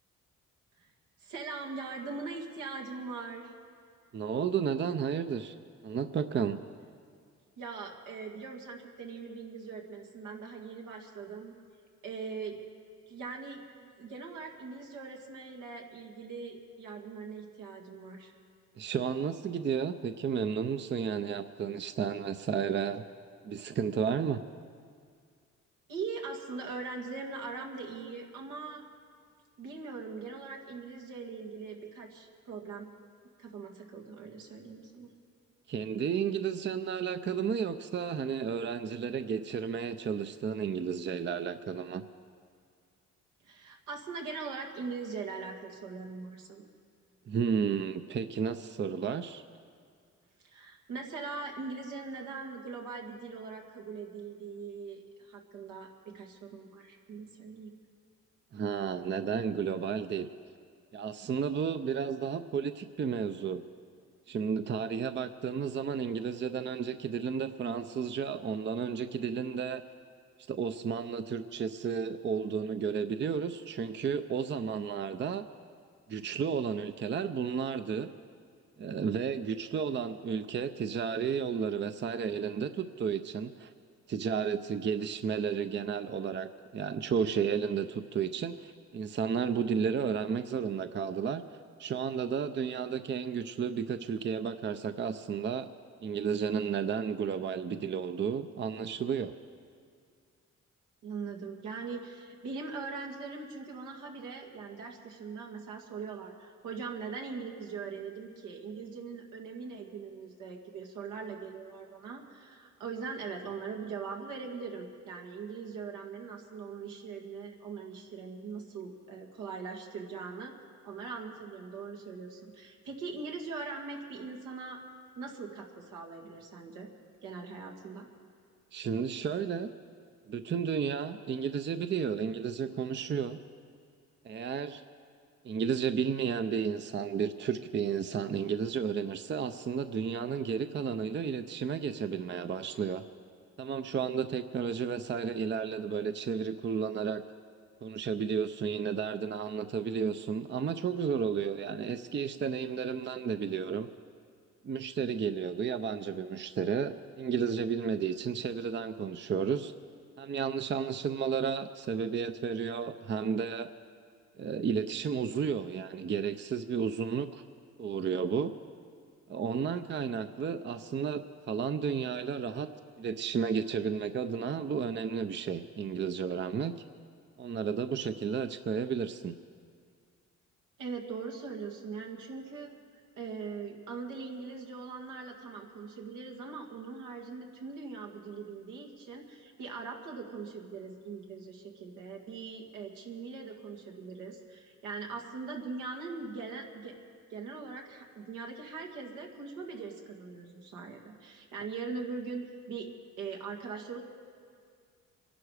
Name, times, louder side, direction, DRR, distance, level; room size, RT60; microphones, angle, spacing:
voice 1, 1.2-3.5 7.6-11.5 12.0-12.6 13.1-13.6 14.0-18.3 25.9-28.8 29.6-32.9 33.4-35.1 43.4-46.7 50.4-57.7 101.0-120.5 120.8-124.8 125.2-126.9 127.2-128.1 180.8-196.9 197.3-202.9 203.2-204.0, right 4 dB, 90° right, 1 dB, 2.0 m, -41 dB
voice 2, 4.1-5.5 5.8-6.6 18.8-23.0 23.4-24.4 35.7-42.0 47.3-49.4 58.5-60.3 60.9-63.6 64.3-69.8 70.5-75.4 76.1-78.1 78.8-83.7 84.1-91.4 91.8-95.7 96.0-99.3 128.7-129.7 130.3-133.4 134.2-134.8 135.4-143.0 143.6-147.2 147.8-153.9 154.6-159.7 160.2-163.7 164.4-167.4 167.8-168.5 169.3-172.7 173.0-176.7 177.4-179.4, right 7 dB, 40° right, 10 dB, 0.6 m, -32 dB
25.0 x 11.5 x 4.9 m, 2.1 s
cardioid pair, 90°, 30 cm